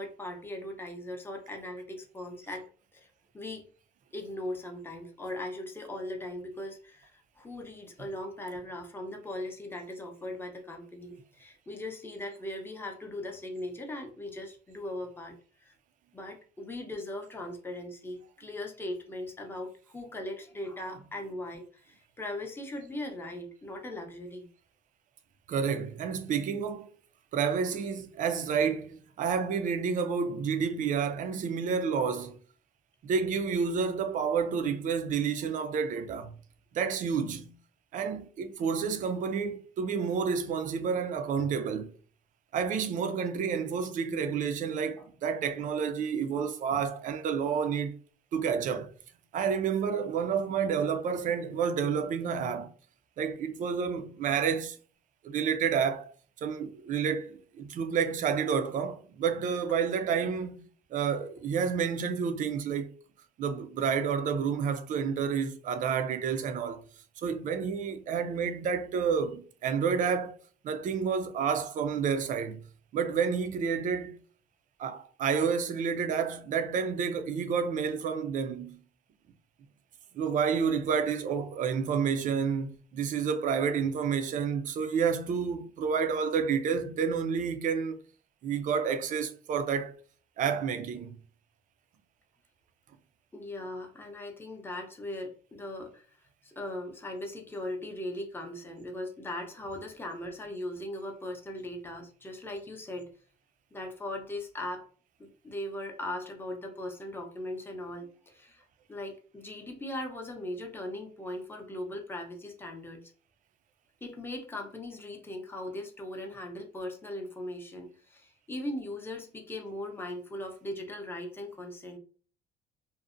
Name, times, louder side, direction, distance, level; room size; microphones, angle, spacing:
voice 1, 0.0-2.6 2.9-3.1 3.3-3.7 4.1-15.3 15.6-15.7 16.1-24.5 45.0-45.1 46.7-46.8 83.8-83.9 93.3-96.1 96.4-103.1 103.7-104.9 105.2-113.1 114.0-122.0, left 1 dB, 15° left, 0.6 m, -39 dB
voice 2, 25.5-26.9 27.3-32.4 33.0-36.3 36.7-37.6 37.9-41.9 42.5-47.9 48.3-48.9 49.3-52.7 53.2-54.8 55.2-56.1 56.4-62.9 63.4-66.8 67.2-70.4 70.6-72.6 72.9-74.2 74.8-78.8 80.1-88.0 88.4-89.9 90.4-91.2, right 6 dB, 50° right, 0.4 m, -30 dB
2.6 x 2.0 x 2.4 m
cardioid pair, 110°, 17 cm